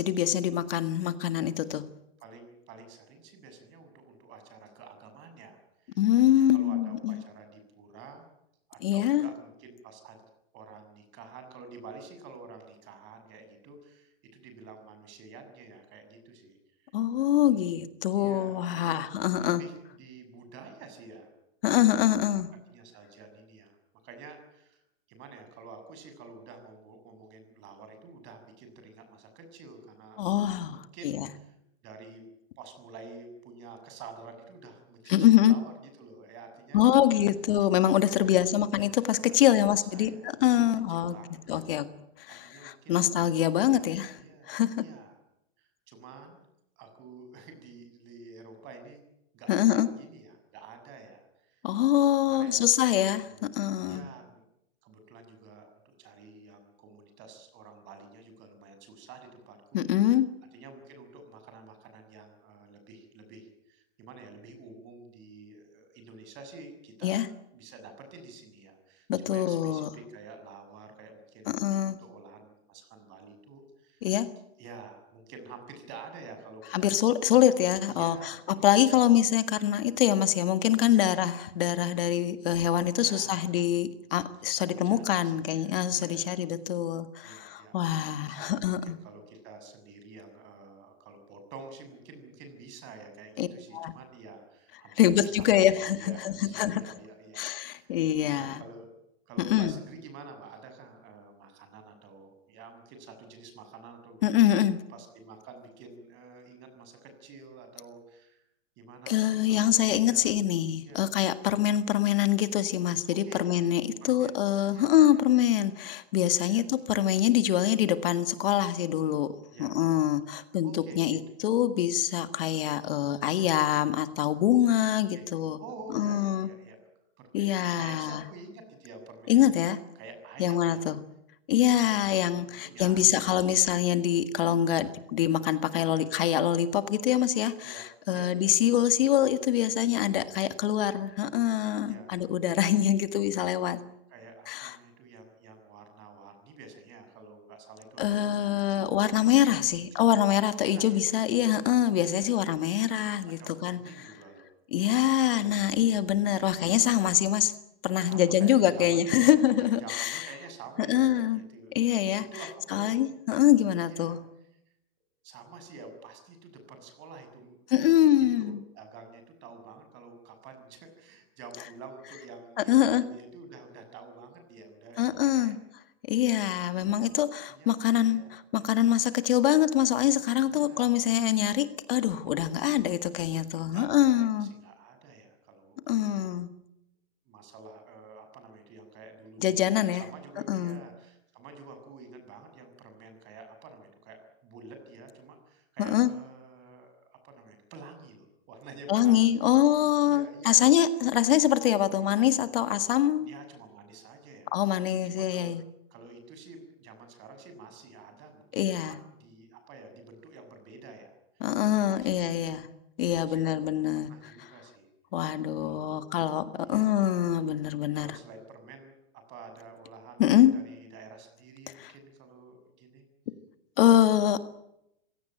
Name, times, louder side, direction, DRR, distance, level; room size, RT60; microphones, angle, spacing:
voice 1, 0.0-1.8 6.0-7.2 8.8-9.3 16.9-19.6 21.6-22.5 30.2-31.3 35.1-35.5 36.7-41.1 41.5-41.9 42.2-44.1 44.5-44.8 49.5-49.9 51.6-54.0 59.7-60.3 67.0-67.3 69.1-69.9 71.5-72.0 74.0-74.3 76.7-78.3 78.6-89.0 93.4-93.5 93.7-93.9 95.0-96.8 97.4-98.6 99.4-99.7 104.2-104.8 109.1-119.3 119.6-125.6 125.9-126.5 127.3-128.2 129.3-129.8 130.4-131.0 131.5-143.8 144.5-144.7 148.0-153.8 154.7-157.5 157.8-160.2 160.9-161.4 161.7-162.3 162.7-164.2 167.7-168.6 172.7-173.1 175.0-175.6 176.1-184.5 185.9-186.5 189.4-190.0 190.5-190.8 195.8-196.1 198.9-203.3 204.5-205.6 208.5-209.0 211.4-212.7 213.0-214.1 215.1-218.1 220.2-220.6 221.8-221.9 223.8-224.4, left 12 dB, 60° left, 12 dB, 1.8 m, -25 dB
voice 2, 2.2-8.3 8.7-10.2 10.5-17.0 18.2-21.3 22.7-23.8 24.0-24.8 25.1-30.2 30.7-31.6 31.8-32.2 32.6-37.2 37.9-38.4 39.5-41.7 42.4-43.0 43.3-43.9 44.2-45.2 45.6-46.4 46.8-49.0 49.3-51.6 52.2-52.7 53.3-53.4 53.8-54.4 54.8-60.1 60.5-67.3 67.5-74.1 74.6-77.0 77.9-79.1 80.9-81.1 83.0-83.6 84.4-86.4 87.2-98.0 98.3-98.9 99.3-104.2 104.9-108.4 108.8-110.4 110.8-111.1 113.2-113.5 114.0-114.3 114.7-115.2 116.4-116.6 117.5-117.7 119.5-120.0 120.6-121.2 123.2-123.9 125.1-125.3 125.6-126.8 127.2-129.5 129.9-131.0 131.7-132.2 132.4-133.7 134.7-134.8 135.9-136.1 137.6-137.8 138.1-138.5 140.4-140.6 141.8-142.1 142.7-142.9 144.1-150.3 150.6-151.1 152.0-152.5 153.4-154.5 155.2-155.6 156.3-157.1 157.9-159.4 159.8-161.7 162.2-163.1 163.8-164.2 165.2-167.6 168.1-175.6 176.9-177.1 177.5-177.8 178.1-178.4 179.9-180.9 182.2-182.3 183.7-186.3 187.2-200.8 202.0-202.1 203.2-204.5 205.0-205.5 205.9-211.5 211.8-212.4 213.0-214.9 215.6-216.3 216.7-217.0 217.9-223.0, right 4 dB, 35° right, 8 dB, 6.8 m, -49 dB
26.0 x 17.5 x 9.0 m, 0.82 s
hypercardioid pair, 135°, 31 cm